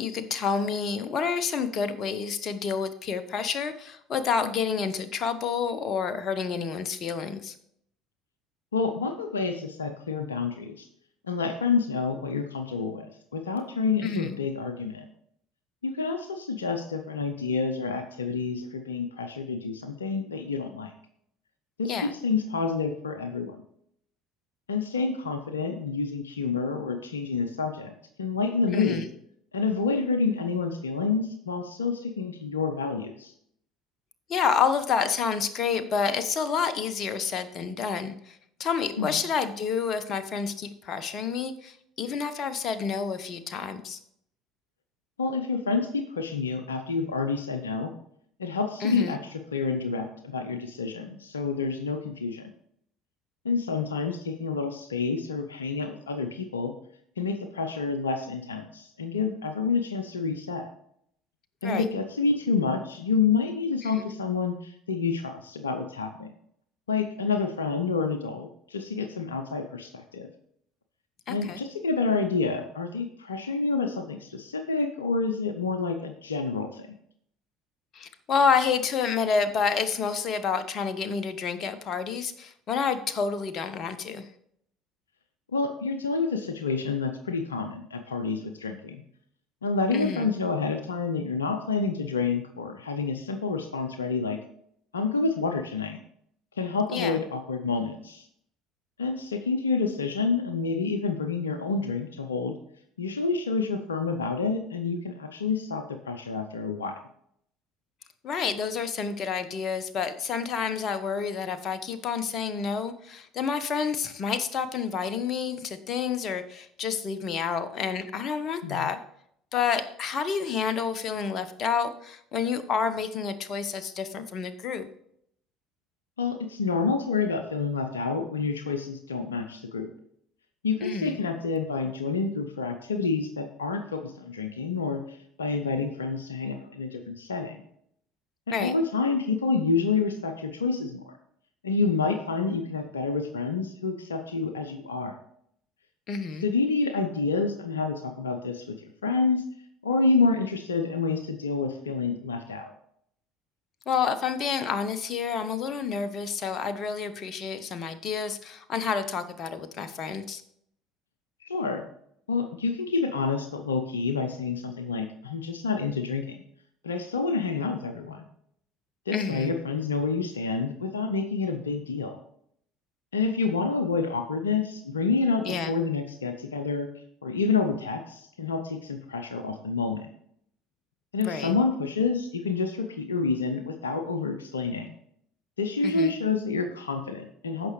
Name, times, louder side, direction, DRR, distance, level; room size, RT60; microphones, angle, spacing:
voice 1, 0.0-7.5 14.0-14.4 21.9-22.1 28.7-29.1 34.3-44.0 48.8-49.2 61.6-61.8 71.3-71.6 77.9-84.3 89.9-90.3 96.9-97.2 108.2-119.0 119.5-124.9 130.8-131.2 138.5-138.7 146.1-146.5 153.9-160.4 169.1-169.5 175.4-175.7 181.2-181.5 185.8-186.1, left 6 dB, 45° left, 12 dB, 1.0 m, -29 dB
voice 2, 8.7-10.9 11.3-15.1 15.8-20.9 21.8-23.6 24.7-29.0 29.5-33.3 39.0-39.2 45.2-47.9 48.4-52.5 53.4-56.7 57.2-60.7 61.6-66.3 66.9-70.3 71.3-76.9 85.5-89.0 89.6-94.4 94.9-96.0 96.6-98.3 99.0-102.5 103.0-107.0 118.6-118.9 126.2-129.9 130.6-137.6 138.5-141.0 141.6-145.2 146.4-149.4 149.8-152.7 161.4-161.9 162.3-166.4 166.8-168.2 169.1-172.2 173.1-176.9 177.2-180.1 181.1-184.9 185.6-187.7, left 4 dB, 85° left, 8 dB, 0.7 m, -28 dB
15.5 x 5.9 x 3.2 m, 0.69 s
hypercardioid pair, 65°, 0 cm